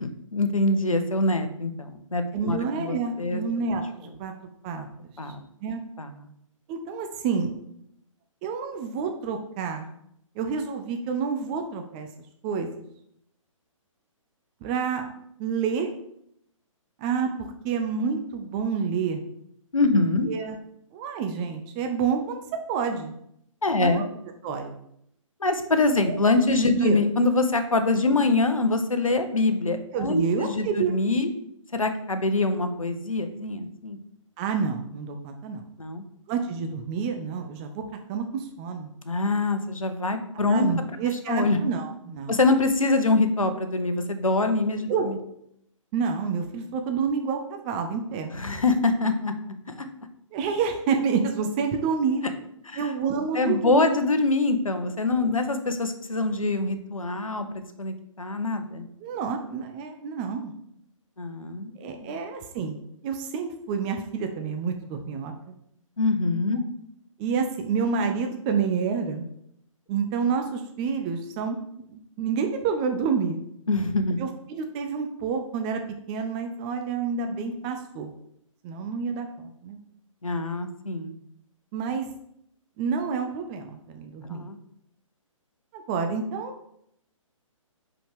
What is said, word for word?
Entendi, é seu neto então, neto que mora Não com é você, é um seu neto de cachorro. quatro patas, Tá, né. tá. Então assim, eu não vou trocar, eu resolvi que eu não vou trocar essas coisas pra ler, "Ah, porque é muito bom ler", porque Uhum. uai gente, é bom quando você pode, mas não é É. obrigatório. Mas, por exemplo, antes de Entendeu? dormir, quando você acorda de manhã, você lê a bíblia. Eu li a Antes de bíblia. dormir, será que caberia uma poesiazinha, assim? Ah não, não dou conta não. Não? Antes de dormir, não, eu já vou pra cama com sono. Ah, você já vai Ah pronta não, pra esse fechar o hábito olho. não, não. Você não precisa de um ritual pra dormir, você dorme imediatamente. Eu não, meu filho falou que eu durmo igual cavalo, em pé. É mesmo, sempre dormi. Eu amo É boa dormir. de dormir então, você não dessas pessoas que precisam de um ritual pra desconectar, nada? No é, não. Ah. É é assim, eu sempre fui minha filha também é muito dorminhoca. Uhum. E assim, meu marido também era, então nossos filhos são ninguém tem problema de dormir. Meu filho teve um pouco quando era pequeno, mas olha, ainda bem que passou, senão não ia dar conta, né. Ah, sim. Mas não é um problema pra mim dormir. Tá. Agora, então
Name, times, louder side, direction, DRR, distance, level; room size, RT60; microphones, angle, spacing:
voice 1, 0.0-3.4 5.2-5.4 6.0-6.1 19.7-20.3 23.6-24.0 25.4-31.3 31.7-34.0 35.8-36.0 39.1-40.7 41.3-41.6 42.3-45.1 48.3-49.9 52.7-52.9 53.3-58.9 61.2-62.1 66.0-66.6 73.7-74.2 80.2-81.1 84.3-84.6, left 3 dB, 80° left, 8 dB, 0.9 m, -24 dB
voice 2, 2.3-5.1 5.6-5.8 6.7-7.5 8.4-9.9 10.4-12.1 12.4-12.8 14.6-15.1 15.4-15.9 17.0-19.2 20.3-20.6 20.9-22.4 22.7-23.1 23.8-24.0 24.4-24.7 26.8-27.0 29.9-30.9 34.4-35.6 36.3-37.8 38.1-38.9 40.4-42.4 44.9-45.1 45.9-48.3 50.3-52.2 52.8-53.9 55.2-55.3 59.0-60.5 61.8-62.8 63.0-65.3 67.2-69.3 69.9-71.6 71.9-73.4 74.2-75.8 76.1-78.1 78.6-79.3 79.6-79.8 81.7-82.1 82.8-84.5 85.7-86.5, right 5 dB, 15° right, 5 dB, 0.4 m, -28 dB
5.1 x 4.9 x 4.9 m, 0.73 s
figure-of-eight pair, 130°, 17 cm